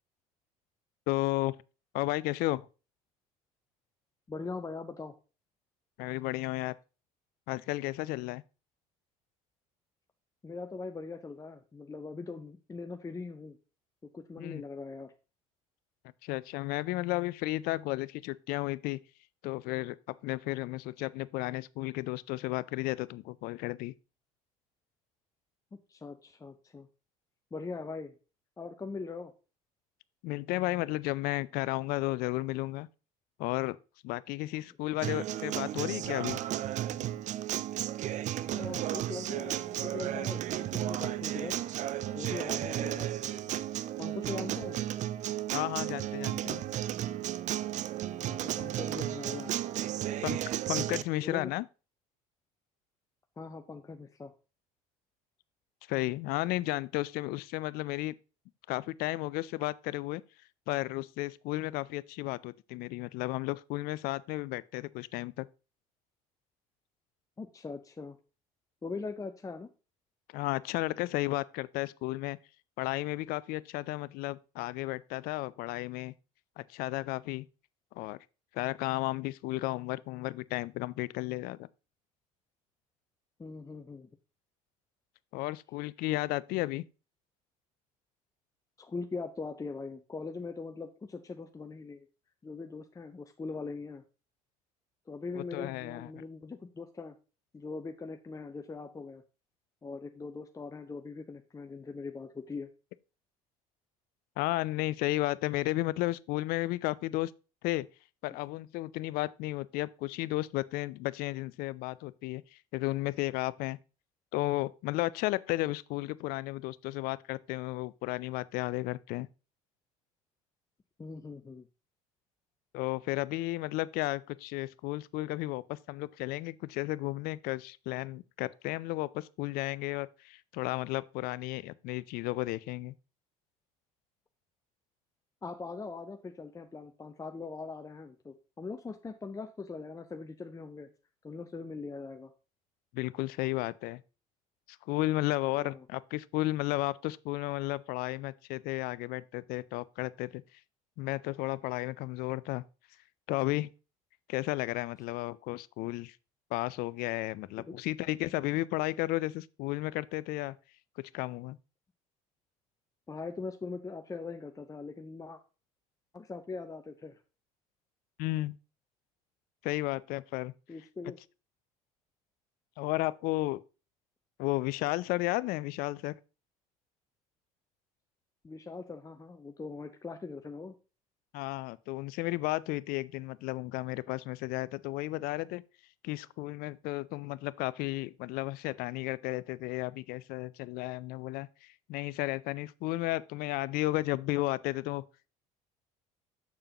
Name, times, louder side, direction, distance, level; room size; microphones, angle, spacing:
voice 1, 1.1-1.6 1.9-2.6 6.0-6.7 7.5-8.4 14.4-14.6 16.2-19.0 19.4-20.0 20.2-23.9 30.2-32.9 33.4-33.8 34.0-36.4 45.5-46.7 50.2-50.4 50.7-51.6 55.9-58.1 58.7-60.2 60.7-65.5 70.3-72.4 72.8-76.1 76.6-77.5 78.0-78.2 78.5-81.7 85.3-86.8 95.4-96.1 104.4-107.3 107.6-107.9 108.2-113.8 114.3-119.3 122.7-132.9 142.9-144.0 144.9-150.4 151.0-152.6 153.3-153.7 154.3-156.2 156.5-160.5 161.0-161.6 168.2-168.6 169.6-170.5 172.8-173.6 174.4-176.2 181.3-185.6 186.0-195.0, left 19 dB, 55° left, 0.4 m, -33 dB
voice 2, 4.3-5.1 10.4-13.6 14.0-15.1 25.9-26.9 27.5-28.1 28.6-29.3 38.4-41.6 42.1-43.5 44.0-44.8 48.0-49.6 50.0-50.2 51.1-51.5 53.4-54.3 67.4-68.2 68.8-69.7 83.4-84.1 88.8-92.1 92.4-94.0 95.1-97.2 97.5-99.2 99.8-102.7 121.0-121.7 135.4-140.9 141.2-142.3 145.6-145.8 157.6-157.8 163.1-165.4 166.1-167.2 170.7-171.2 178.4-180.7, left 4 dB, 20° left, 0.6 m, -41 dB
Acoustic guitar, 35.0-51.0, right 12 dB, 45° right, 0.4 m, -34 dB
6.9 x 6.7 x 2.9 m
hypercardioid pair, 60°, 18 cm